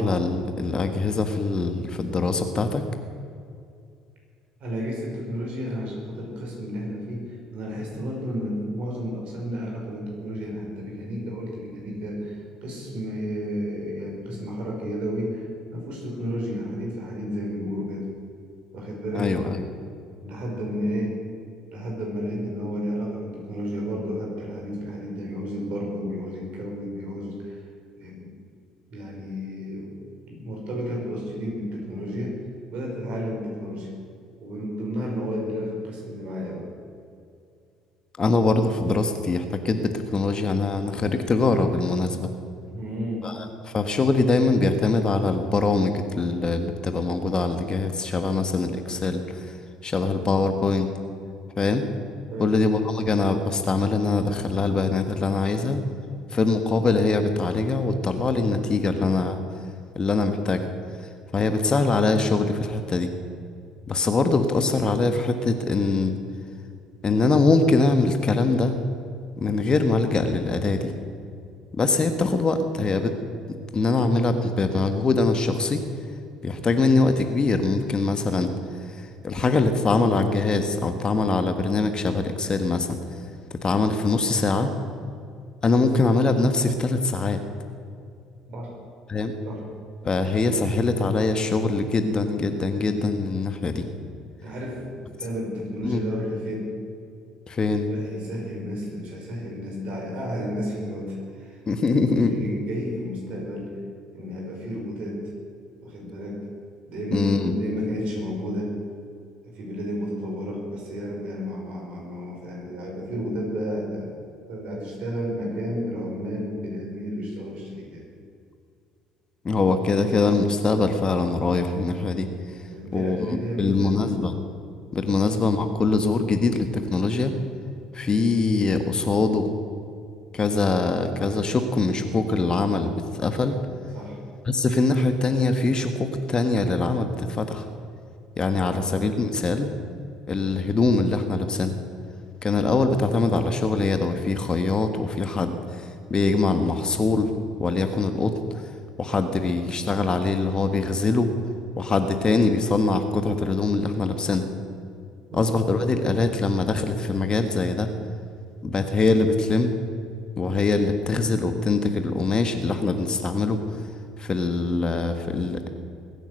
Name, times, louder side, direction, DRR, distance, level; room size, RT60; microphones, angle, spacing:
voice 1, 0.0-2.8 19.1-19.6 38.2-42.3 43.2-43.5 43.7-49.6 49.8-50.9 51.6-51.9 52.4-55.8 56.3-59.4 59.9-60.7 61.3-63.1 63.9-66.2 67.0-68.8 69.4-70.9 71.7-73.1 73.7-75.8 76.4-78.5 78.9-83.0 83.6-84.7 85.6-87.4 89.1-89.3 90.0-93.8 95.8-96.0 97.5-97.9 101.7-102.3 107.1-107.5 119.4-122.3 122.9-124.4 124.9-127.3 127.9-129.5 130.3-133.6 134.5-137.6 138.4-139.7 140.3-141.7 142.4-147.3 147.6-148.3 149.0-151.3 151.8-154.5 155.3-157.9 158.6-159.7 160.4-163.6 164.2-165.7, left 3 dB, 35° left, 8 dB, 1.5 m, -23 dB
voice 2, 4.6-18.1 18.7-19.3 20.2-21.1 21.7-27.6 28.0-28.3 28.9-29.9 30.3-32.4 32.7-33.9 34.4-36.7 42.6-43.3 52.3-52.6 88.5-88.7 89.4-89.7 94.4-96.7 97.8-103.8 104.1-105.3 105.8-106.5 106.9-108.7 109.4-114.2 114.5-118.0 122.7-124.0 125.1-125.3 133.9-134.2 155.3-155.4, equal, 55° right, -1 dB, 5.1 m, -32 dB
21.5 x 9.1 x 6.6 m, 2.4 s
hypercardioid pair, 60°, 2 cm